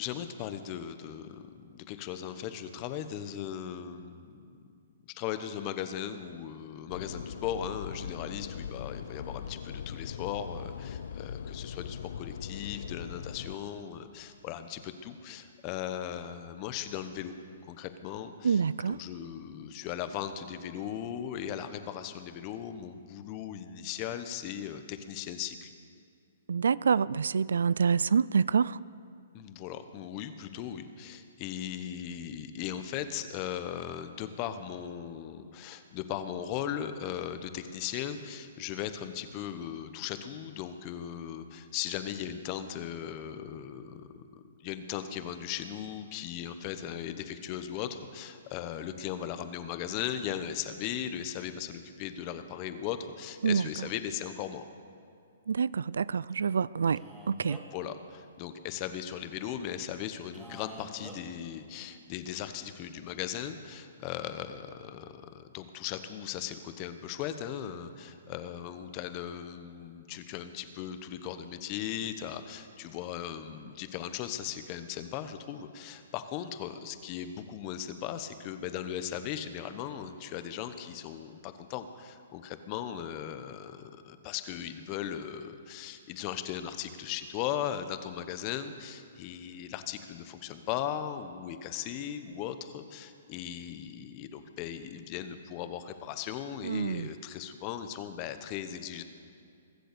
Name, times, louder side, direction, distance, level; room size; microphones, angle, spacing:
voice 1, 0.0-4.6 5.2-17.3 17.7-25.7 29.3-54.6 57.7-99.0, left 10 dB, 35° left, 1.0 m, -38 dB
sound 1, 6.9-13.6, left 7 dB, 70° left, 0.5 m, -40 dB
voice 2, 18.4-19.0 26.5-28.8 53.4-53.6 55.5-57.0 57.3-57.6 96.6-97.1, right 6 dB, 80° right, 0.3 m, -26 dB
Male speech man speaking, 57.0-57.8 60.3-61.2, right 2 dB, 15° right, 2.0 m, -48 dB
21.5 x 7.8 x 6.8 m
hypercardioid pair, 135°, 0 cm